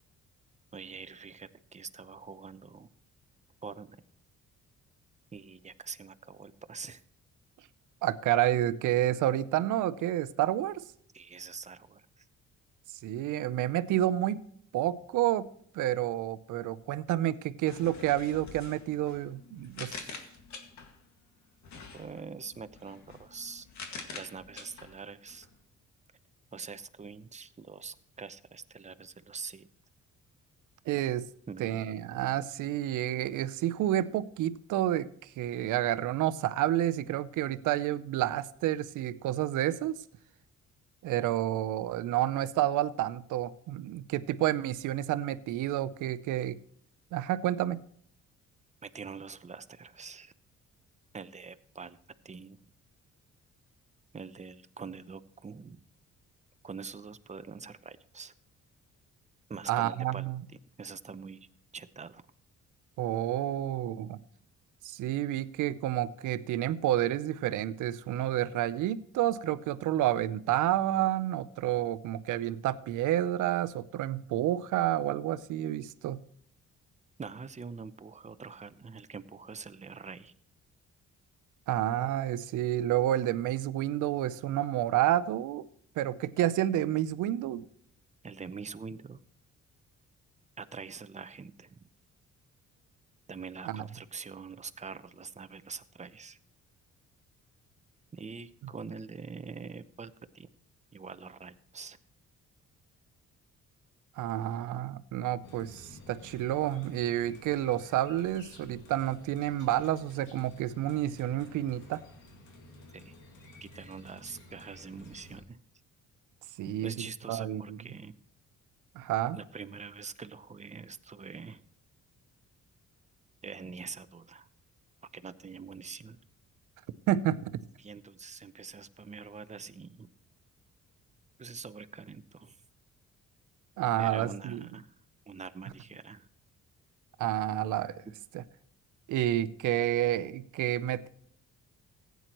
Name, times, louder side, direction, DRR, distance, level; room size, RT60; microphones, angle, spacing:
voice 1, 0.7-2.9 3.6-3.9 5.3-7.0 11.1-12.3 21.9-23.7 24.1-25.5 26.5-29.7 31.5-32.0 48.8-50.3 51.1-52.0 52.2-52.6 54.1-55.8 56.6-58.3 59.5-60.3 60.8-61.5 61.7-62.2 77.2-80.3 88.2-89.2 90.6-91.8 93.3-96.4 98.1-100.5 100.9-102.0 112.9-113.2 113.6-115.6 116.8-118.1 119.3-121.6 123.4-124.5 125.1-126.2 127.8-130.1 131.4-132.6 134.0-134.9 135.3-136.3 138.1-138.2, right 5 dB, 25° right, 12 dB, 0.7 m, -44 dB
voice 2, 8.0-10.8 13.0-14.4 14.7-15.5 15.7-20.1 30.9-31.2 31.6-35.1 35.4-40.0 41.0-46.6 47.1-47.8 59.7-60.4 63.0-64.2 64.8-76.2 81.7-85.7 86.0-87.7 93.7-93.8 104.2-112.0 116.6-116.9 117.3-117.8 119.0-119.4 127.1-127.6 133.8-134.6 137.2-138.0 138.3-138.4 139.1-141.1, right 13 dB, 85° right, 15 dB, 0.7 m, -29 dB
sound 1, 17.7-21.0 21.6-25.5, left 5 dB, 65° left, 1.9 m, -46 dB
sound 2, 105.4-115.4, left 2 dB, 85° left, 2.5 m, -53 dB
15.0 x 9.3 x 3.0 m, 0.64 s
cardioid pair, 90°, 30 cm